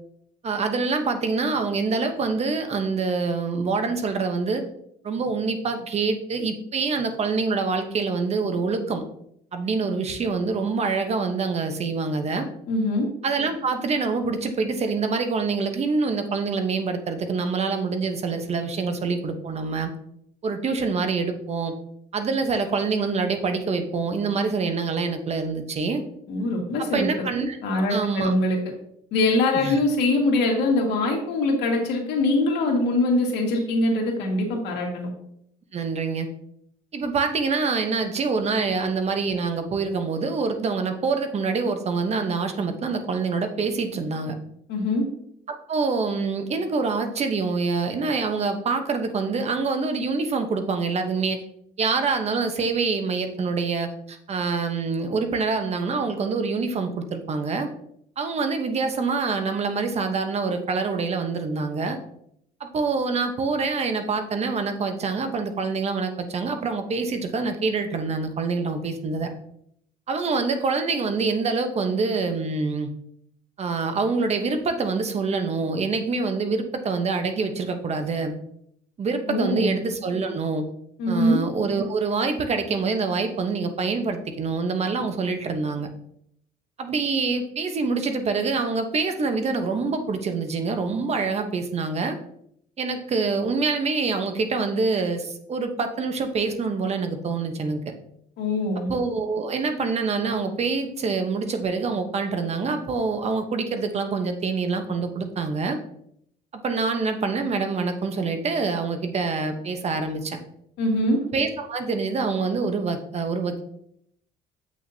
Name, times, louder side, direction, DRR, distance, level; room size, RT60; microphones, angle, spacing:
voice 1, 0.4-4.6 5.0-9.0 9.5-12.5 13.2-19.9 20.4-21.7 22.1-26.0 26.8-27.6 27.9-28.3 29.6-29.8 35.7-36.3 36.9-44.4 45.7-51.4 51.8-57.7 58.2-62.0 62.6-69.3 70.1-72.9 73.6-78.3 79.0-80.7 81.1-85.9 86.8-92.2 92.8-97.8 98.8-105.8 106.5-110.4 111.3-113.6, right 4 dB, 40° right, 7 dB, 1.0 m, -26 dB
voice 2, 12.7-13.1 26.3-27.1 27.6-28.6 29.1-35.1 44.7-45.0 79.3-79.7 81.0-81.4 98.4-98.9 110.8-111.2, left 2 dB, 80° left, 0 dB, 2.0 m, -23 dB
7.9 x 6.2 x 2.8 m, 0.71 s
cardioid pair, 110°, 17 cm